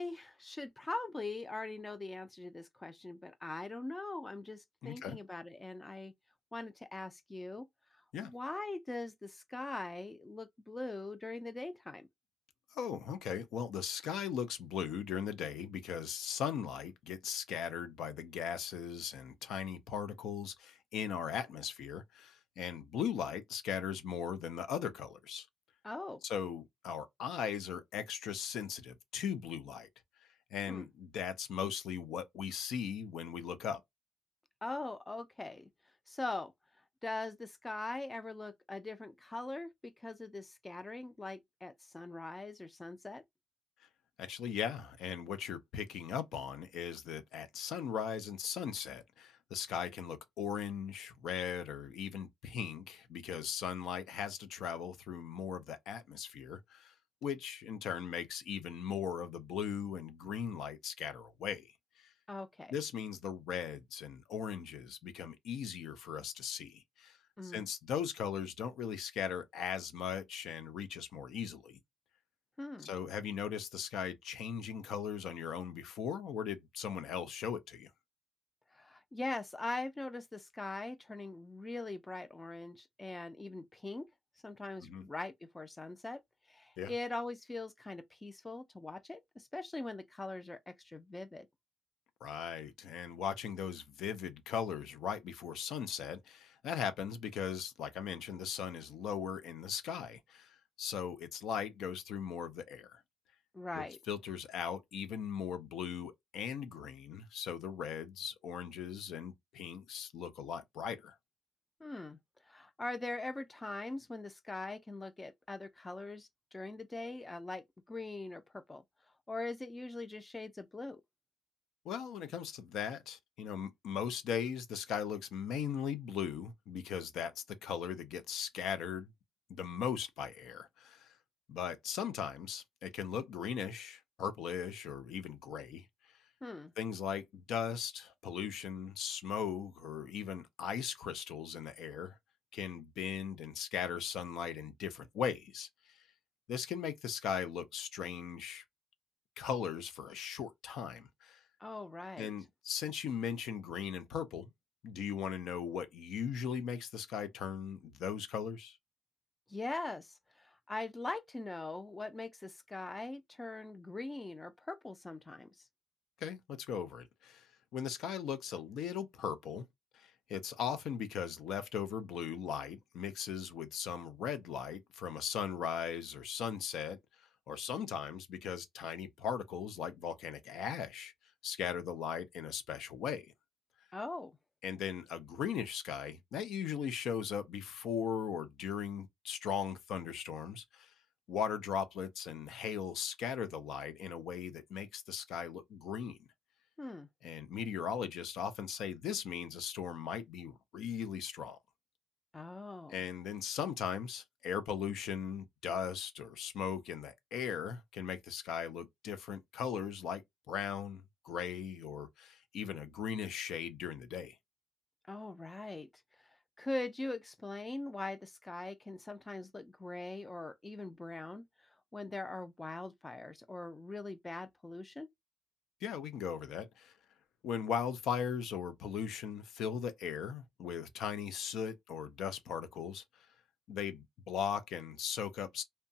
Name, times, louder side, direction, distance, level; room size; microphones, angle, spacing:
voice 1, 0.0-6.1 6.5-7.7 8.2-12.1 25.8-26.2 30.7-30.9 34.6-35.7 36.1-36.5 37.0-43.2 62.3-62.7 67.4-67.7 72.6-72.9 78.7-84.1 84.4-86.2 86.5-91.5 103.5-104.0 111.8-112.2 112.4-118.8 119.3-121.0 136.4-136.7 151.6-152.3 159.5-165.6 183.9-184.4 196.8-197.1 202.3-203.0 215.1-215.9 216.2-221.5 221.9-225.1, left 2 dB, 20° left, 0.4 m, -42 dB
voice 2, 4.8-5.2 8.1-8.3 12.7-25.5 26.2-29.9 30.5-33.8 44.2-56.9 57.2-61.7 62.0-62.1 62.7-67.2 67.4-71.8 72.8-77.9 84.8-85.0 86.8-86.9 92.2-103.0 103.7-111.1 121.8-129.1 129.5-131.1 131.5-135.8 136.8-142.2 142.5-145.7 146.5-148.6 149.4-151.4 152.2-154.5 154.8-158.8 166.2-167.5 167.7-169.7 169.9-177.0 177.5-181.1 181.4-183.3 184.6-190.9 191.3-196.2 197.2-201.6 202.9-210.2 210.5-214.4 225.8-226.9 227.4-233.0 233.7-235.6, left 8 dB, 80° left, 0.5 m, -39 dB
2.8 x 2.2 x 2.6 m
cardioid pair, 90°, 0 cm